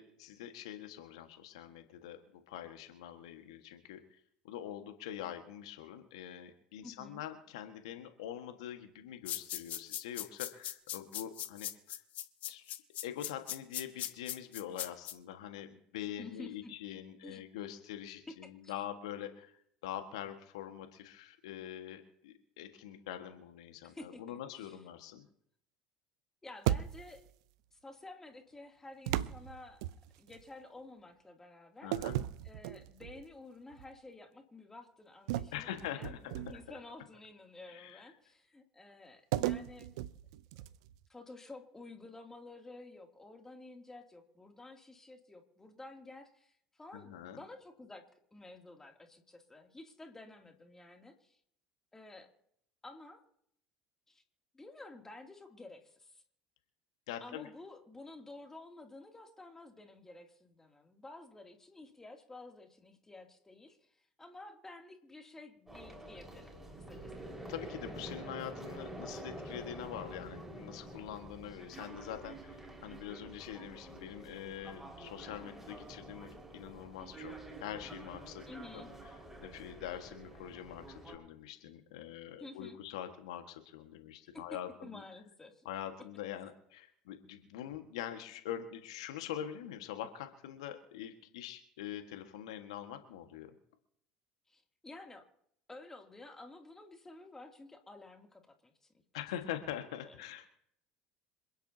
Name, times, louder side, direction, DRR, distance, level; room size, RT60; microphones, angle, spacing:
voice 1, 0.0-4.0 4.4-12.0 12.5-12.7 13.0-19.6 19.8-25.3 31.8-32.2 35.5-36.4 37.7-38.0 46.9-47.4 57.1-57.5 67.5-77.3 77.6-79.1 79.4-85.0 85.6-93.5 99.1-100.5, left 11 dB, 70° left, 6 dB, 1.6 m, -44 dB
voice 2, 6.8-7.2 16.2-16.8 17.2-17.4 18.3-18.7 23.8-24.2 24.5-24.8 26.4-27.2 27.7-29.8 30.2-31.9 32.4-39.9 41.1-48.0 48.3-51.4 51.9-52.3 52.8-53.2 54.1-54.2 54.5-56.2 57.2-66.5 66.9-67.1 78.5-78.9 82.4-82.8 84.3-84.4 84.8-85.7 94.5-95.2 95.7-98.9 100.0-100.2, left 2 dB, 15° left, 3 dB, 2.7 m, -52 dB
sound 1, 9.3-15.1, left 12 dB, 50° left, 1.0 m, -39 dB
sound 2, 26.6-27.3 29.1-30.4 31.9-33.2 33.7-34.0 35.3-36.8 39.3-41.0, right 14 dB, 70° right, 0.6 m, -36 dB
sound 3, 65.7-81.1, right 1 dB, 10° right, 5.1 m, -48 dB
27.0 x 10.0 x 2.8 m, 0.71 s
hypercardioid pair, 70°, 3 cm